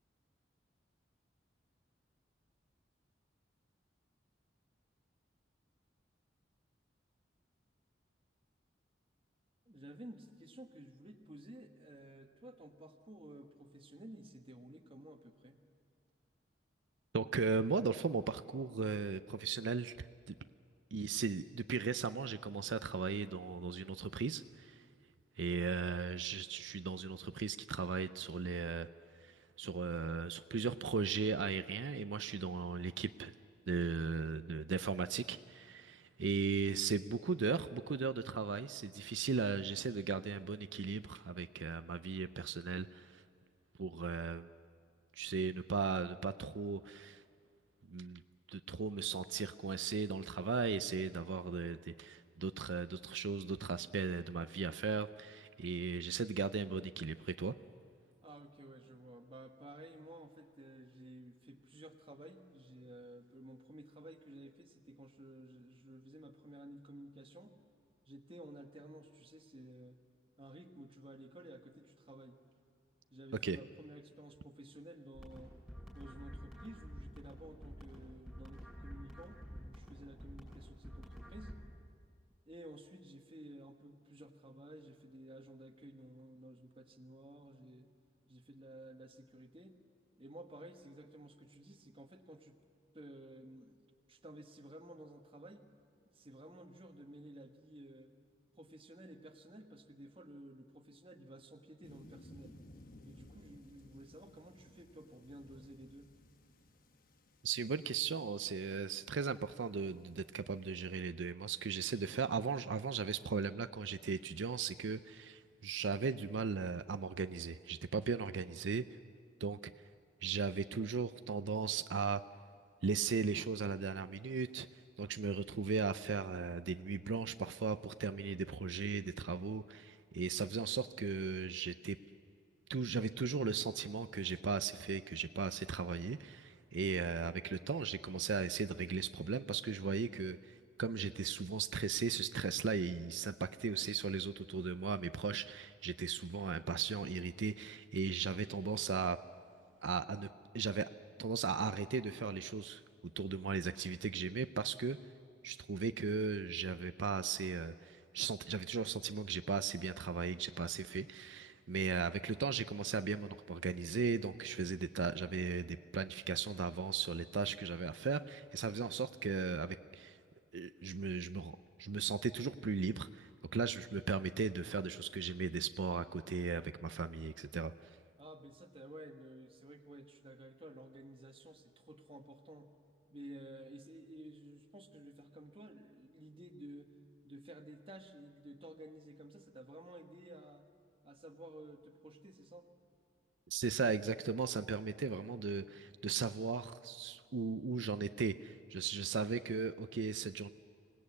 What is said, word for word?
J'avais une petite question que je voulais te poser. Euh, toi, ton parcours euh, professionnel, il s'est déroulé comment à peu près? Donc, euh, moi, dans le fond, mon parcours euh, professionnel, il, c'est, depuis récemment, j'ai commencé à travailler dans, dans une entreprise. Et euh, je, je suis dans une entreprise qui travaille sur les, euh, sur, euh, sur plusieurs projets aériens. Et moi, je suis dans l'équipe de, de- d'informatique. Et c'est beaucoup d'heures, beaucoup d'heures de travail. C'est difficile à, j'essaie de garder un bon équilibre avec euh, ma vie personnelle pour, euh, tu sais, ne pas, ne pas trop de trop me sentir coincé dans le travail, essayer d'avoir de- de- d'autres euh, d'autres choses, d'autres aspects de ma vie à faire. Et j'essaie de garder un bon équilibre. Et toi? Ah ok, ouais, je vois. Bah pareil, moi en fait, euh, j'ai fait plusieurs travails. J'ai, euh, mon premier travail que j'avais fait, c'était quand je, je- je faisais ma première année de communication. J'étais en alternance, tu sais, c'est euh, un rythme où tu vas à l'école et à côté tu travailles. J'avais Ok. fait ma première expérience professionnelle dans, dans une entreprise où j'étais là-bas en tant que dans l'équipe communicant, où je faisais la communication de cette entreprise. Et ensuite, j'ai fait un peu plusieurs travails. J'ai fait des agents d'accueil dans, dans une patinoire. J'ai, j'ai fait de la, de la sécurité. Et moi, pareil, c'est exactement ce que tu dis. C'est qu'en fait, quand tu te- tu t'investis vraiment dans un travail, c'est vraiment dur de mêler la vie euh, professionnelle et personnelle parce que des fois, le, le professionnel, il va s'empiéter dans le personnel. Et du coup, je, je voulais savoir comment tu fais, toi, pour bien doser les deux. C'est une bonne question. C'est euh, c'est très important de, de- d'être capable de gérer les deux. Et moi, ce que j'essaie de faire, avant, j- avant j'avais ce problème-là quand j'étais étudiant, c'est que j'avais du mal euh, à m'organiser. J'étais pas bien organisé, donc j'avais toujours tendance à laisser les choses à la dernière minute. Donc je me retrouvais à faire euh, des nuits blanches parfois pour terminer des projets, des travaux, et ça faisait en sorte que j'étais tout, j'avais toujours le sentiment que j'ai pas assez fait, que j'ai pas assez travaillé. Et euh, avec le temps, j'ai commencé à essayer de régler ce problème parce que je voyais que comme j'étais souvent stressé, ce stress-là, il s'impactait aussi sur les autres autour de moi, mes proches. J'étais souvent impatient, irrité, et j'avais tendance à, à, à ne, j'avais tendance à arrêter de faire les choses autour de moi, les activités que j'aimais, parce que je trouvais que j'avais pas assez, euh, je sentais- j'avais toujours le sentiment que j'ai pas assez bien travaillé, que j'ai pas assez fait. Mais euh, avec le temps, j'ai commencé à bien m'organiser. Donc, je faisais des tâches, j'avais des planifications d'avance sur les tâches que j'avais à faire, et ça faisait en sorte que avec euh, je me, je me, je me sentais toujours plus libre. Donc là, je, je me permettais de faire des choses que j'aimais, des sports à côté avec ma famille, et cetera. Ah, mais ça, t'as- ouais, le- c'est vrai que ouais, je suis d'accord avec toi, l'organisation, c'est trop, trop important. Mais euh, et c'est- et je je pense que je vais faire comme toi. L'idée de, de faire des tâches et de t'organiser comme ça, ça t'a vraiment aidé à, à savoir euh, te projeter, c'est ça? C'est ça exactement. Ça me permettait vraiment de, de savoir où, où j'en étais. Je, je savais que, ok, cette journée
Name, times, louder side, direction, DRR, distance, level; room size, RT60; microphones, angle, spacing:
voice 1, 9.7-15.6 58.2-67.6 68.1-70.0 70.4-72.4 73.1-75.5 75.9-81.6 82.5-87.9 88.3-89.8 90.2-92.6 92.9-95.6 96.1-98.1 98.5-102.5 103.0-106.1 178.2-182.7 183.1-186.9 187.2-190.6 191.0-192.7, right 1 dB, 30° right, 6 dB, 1.3 m, -53 dB
voice 2, 17.1-20.1 20.9-24.8 25.4-28.9 29.2-33.3 33.7-43.2 43.8-44.5 45.2-47.2 47.9-48.2 48.5-57.5 73.4-73.6 107.4-118.8 119.4-119.7 120.2-122.2 122.8-124.7 125.0-132.0 132.7-149.2 149.8-150.3 150.5-150.9 151.2-152.8 153.2-155.0 155.4-170.2 170.5-171.5 171.8-178.0 193.5-200.5, right 5 dB, 85° right, 12 dB, 0.5 m, -37 dB
sound 1, 75.1-81.5, equal, ahead, 6.0 m, -50 dB
sound 2, 101.8-110.9, left 1 dB, 50° left, 1.2 m, -60 dB
26.0 x 18.5 x 8.5 m, 2.2 s
head